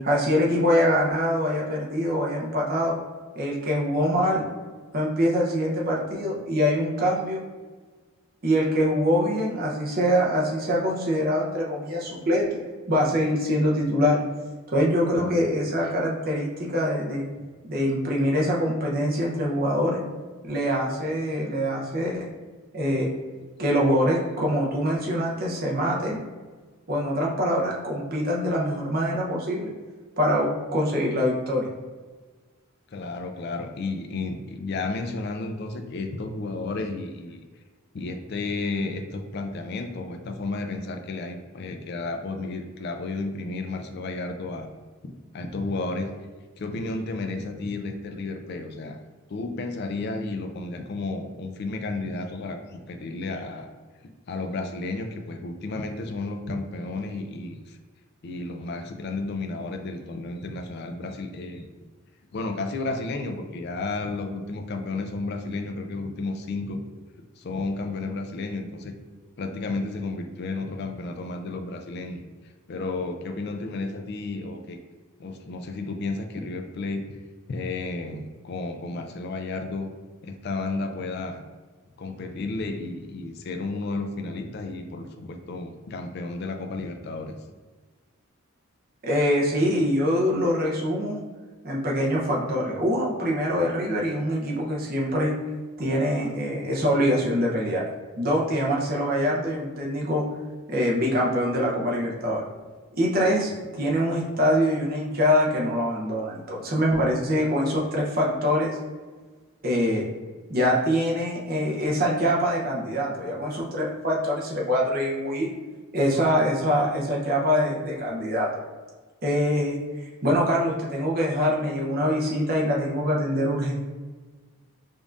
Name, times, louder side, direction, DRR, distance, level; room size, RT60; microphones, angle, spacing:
voice 1, 0.0-2.9 3.4-4.4 4.9-7.4 8.4-12.6 12.9-14.2 14.7-17.2 17.7-20.0 20.4-22.3 22.7-23.1 23.6-26.2 26.9-29.7 30.2-31.7 89.0-91.2 91.6-95.3 95.8-97.8 98.2-100.2 100.7-102.4 102.9-108.8 109.6-110.0 110.5-115.5 115.9-118.5 119.2-119.8 120.2-123.8, equal, 45° right, -2 dB, 0.7 m, -24 dB
voice 2, 32.9-37.4 37.9-44.7 45.0-46.1 46.6-49.0 49.3-53.7 54.0-57.8 58.2-61.7 62.3-66.8 67.4-69.0 69.4-72.2 72.7-74.8 75.2-77.1 77.5-79.9 80.2-81.4 82.0-87.4, left 3 dB, 50° left, 5 dB, 0.3 m, -32 dB
5.1 x 2.6 x 2.4 m, 1.4 s
head